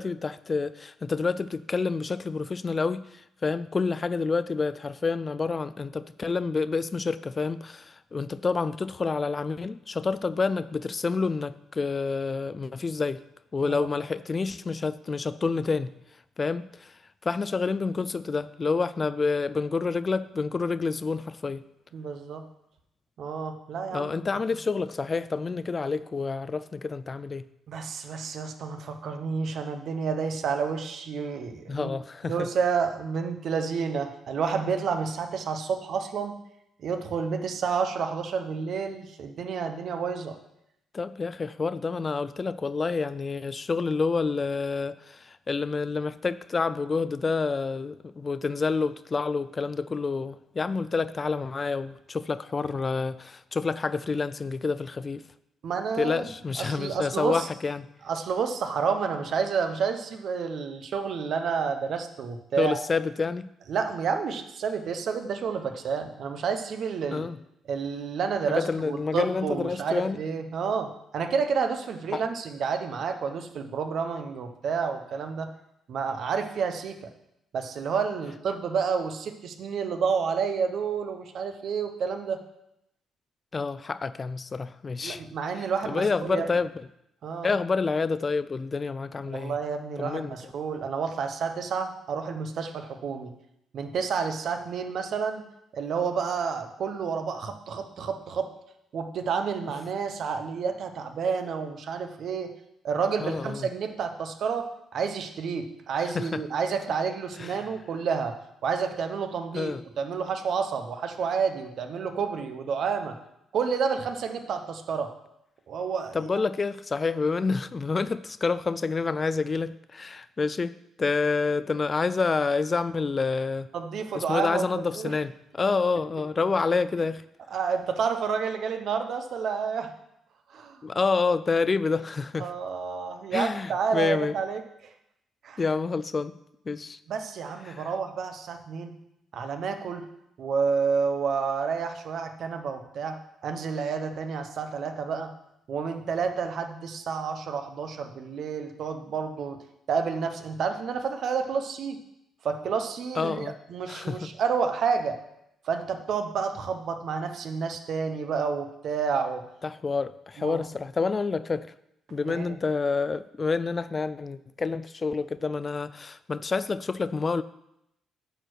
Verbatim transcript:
دلوقتي تحت. انت دلوقتي بتتكلم بشكل بروفيشنال قوي، فاهم؟ كل حاجه دلوقتي بقت حرفيا عباره عن انت بتتكلم ب... باسم شركه، فاهم؟ وانت طبعا بتدخل على العميل، شطارتك بقى انك بترسم له انك آه، مفيش زيك، ولو ما لحقتنيش مش هت... مش هتطولني تاني، فاهم؟ فاحنا شغالين بالكونسبت ده، اللي هو احنا ب... بنجر رجلك، بنجر رجل الزبون حرفيا. بالظبط. اه لا يا اه، عم. انت عامل ايه في شغلك صحيح؟ طمني كده عليك وعرفني كده انت عامل ايه. بس بس يا اسطى ما تفكرنيش، انا الدنيا دايسه على وشي اه دوسه بنت لذينه. الواحد بيطلع من الساعه تسعة الصبح اصلا، يدخل البيت الساعه عشرة حداشر بالليل، الدنيا الدنيا بايظه. طب يا اخي حوار ده، ما انا قلت لك والله، يعني الشغل اللي هو اللي, اللي محتاج تعب وجهد ده، وتنزل له وتطلع له والكلام ده كله، يا عم قلت لك تعالى معايا وتشوف لك حوار، تشوف لك حاجة فريلانسنج كده في الخفيف. ما انا تقلقش، مش اصل مش اصل هسوحك بص، يعني. اصل بص حرام، انا مش عايز مش عايز اسيب الشغل اللي انا درسته شغل وبتاع. الثابت يعني. لا يا عم مش ثابت، ايه الثابت ده؟ شغل فاكسان. انا مش عايز اسيب ال- ال- اه، اللي انا حاجات درسته ال- المجال اللي والطب انت ومش درسته عارف يعني. ايه. اه انا كده كده هدوس في حق. الفريلانسنج عادي معاك، وادوس في البروجرامنج وبتاع والكلام ده، ما عارف فيها سيكا. بس اللي هو الطب بقى، والست سنين اللي ضاعوا عليا دول ومش عارف ايه والكلام ده. اه حقك يا عم الصراحة، لا، ماشي. مع ان الواحد طب ايه مسؤول اخبار يا ابني. طيب؟ ايه اه اخبار العيادة طيب، والدنيا معاك عاملة والله ايه؟ يا ابني الواحد طمني كده. مسحول. انا بطلع الساعة تسعة اروح المستشفى الحكومي، من تسعة للساعة اتنين مثلا، اللي هو بقى كله ورا بقى، خبط خبط خبط خبط، وبتتعامل مع ناس عقلياتها تعبانة ومش عارف ايه. الراجل اه بالخمسة اه جنيه بتاع التذكرة عايز يشتريك، عايز ي... عايزك تعالج له سنانه كلها، وعايزك تعمل له تنظيف، اه وتعمل له حشو عصب وحشو عادي، وتعمل له كوبري ودعامة. كل ده بالخمسة جنيه بتاع التذكرة. وهو طب بقول لك ايه صحيح، بما ان بما ان التذكرة بخمسة جنيه، فانا عايز اجيلك. ماشي. ت... تن... عايز أ- عايز اعمل آه، تنظيف اسمه ايه ده، ودعامة عايز انضف وتنظيف. سناني. اه اه اه، روق عليا كده يا اخي. آه، انت تعرف الراجل اللي جالي النهارده اصلا؟ لا. اه اه، تقريبا ده. اه يا عم تعالى مية يا مية. عليك. يا عم خلصان. ماشي. بس يا عم بروح بقى الساعة اتنين على ما اكل و... واريح شوية على الكنبة وبتاع، انزل العيادة تاني على الساعة تلاتة بقى، ومن تلاتة لحد الساعة عشرة حداشر بالليل تقعد برضه تقابل نفس. انت عارف ان انا فاتح عيادة كلاس سي، فالكلاس سي اه اللي اه هي مش مش اروق حاجة. فانت بتقعد بقى تخبط مع نفس الناس تاني بقى وبتاع ده حوار حوار و... الصراحة. طب أنا أقول لك فكرة، بما إن أنت، ايه. بما إننا إحنا يعني بنتكلم في الشغل وكده، ما أنا ما أنتش عايز لك تشوف لك ممول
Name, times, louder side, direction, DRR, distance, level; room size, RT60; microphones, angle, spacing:
voice 1, 0.0-13.2 13.5-15.9 16.4-21.6 23.9-27.5 31.7-32.5 40.9-55.2 56.0-57.9 62.6-63.5 67.1-67.4 68.5-70.2 72.1-72.2 83.5-85.2 85.5-86.9 87.4-89.6 90.0-90.5 103.2-103.7 106.1-106.4 107.4-107.6 109.5-109.8 116.1-123.7 124.1-125.3 125.6-127.2 130.8-132.5 133.3-134.4 135.6-136.4 136.7-137.0 137.7-137.9 153.2-153.6 153.9-154.3 159.6-161.7 162.1-167.4, left 4 dB, 35° left, 15 dB, 0.3 m, -28 dB
voice 2, 21.9-22.4 23.2-24.1 27.7-31.9 32.2-36.3 36.8-40.4 55.6-56.3 56.6-57.5 58.0-62.8 63.7-67.2 67.7-75.5 75.9-77.1 77.5-82.4 85.0-86.5 87.2-87.5 89.3-93.3 93.7-95.4 95.7-98.5 98.9-102.5 102.8-108.3 108.6-113.1 113.5-115.1 115.7-116.2 123.7-124.6 124.9-125.1 127.5-129.9 130.5-130.8 132.4-134.6 135.4-135.6 137.1-138.9 139.3-140.1 140.4-145.3 145.7-149.6 149.9-152.0 152.4-155.2 155.6-159.4 160.4-160.6 162.2-162.4, right 6 dB, 65° right, 7 dB, 0.9 m, -30 dB
8.9 x 4.6 x 6.3 m, 0.81 s
cardioid pair, 90°, 0 cm